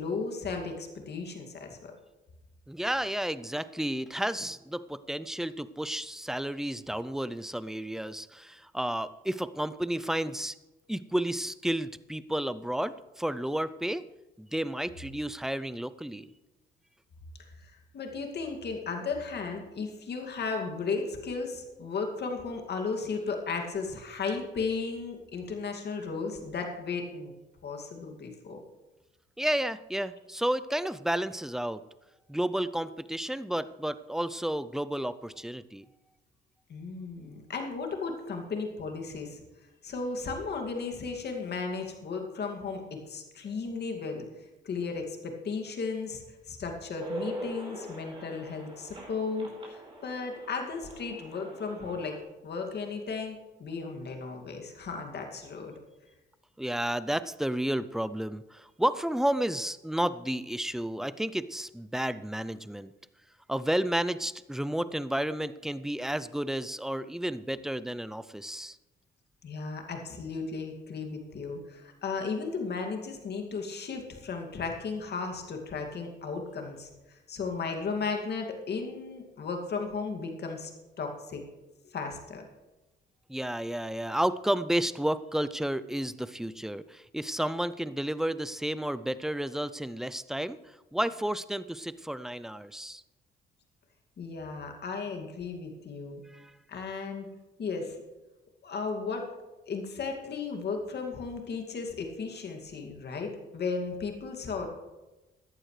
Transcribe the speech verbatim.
low sand expectations as well. Yeah, yeah, exactly. It has the potential to push salaries downward in some areas. Uh, if a company finds equally skilled people abroad for lower pay, they might reduce hiring locally. But you think, in other hand, if you have great skills, work from home allows you to access high-paying international roles that were impossible before. Yeah, yeah, yeah. So it kind of balances out global competition, but but also global opportunity. Mm. And what about company policies? So some organizations manage work from home extremely well. Clear expectations, structured meetings, mental health support. But others treat work from home like work anytime, be online always. Ha, that's rude. Yeah, that's the real problem. Work from home is not the issue. I think it's bad management. A well managed remote environment can be as good as or even better than an office. Yeah, absolutely agree with you. Uh, even the managers need to shift from tracking hours to tracking outcomes. So, micromagnet in work from home becomes toxic faster. Yeah, yeah, yeah. Outcome based work culture is the future. If someone can deliver the same or better results in less time, why force them to sit for nine hours? Yeah, I agree with you. And yes, uh, what exactly work from home teaches efficiency, right? When people saw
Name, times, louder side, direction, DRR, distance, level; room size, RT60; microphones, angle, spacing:
voice 1, 0.0-1.9 17.4-27.3 27.6-28.6 36.7-39.4 39.8-42.8 43.1-44.3 44.6-52.2 52.4-55.7 69.4-80.7 81.0-81.4 81.9-82.4 94.2-96.2 96.7-97.3 97.6-98.0 98.6-99.3 99.7-104.7, left 4 dB, 55° left, 3 dB, 2.4 m, -35 dB
voice 2, 2.7-10.5 10.9-14.0 14.4-16.3 29.4-31.8 32.3-35.8 56.6-62.9 63.5-68.8 83.3-93.0 96.3-96.5, right 1 dB, ahead, 14 dB, 0.5 m, -31 dB
sound 1, 47.0-52.2, right 1 dB, 25° right, 4.9 m, -42 dB
16.5 x 11.5 x 3.3 m, 1.1 s
cardioid pair, 90°, 20 cm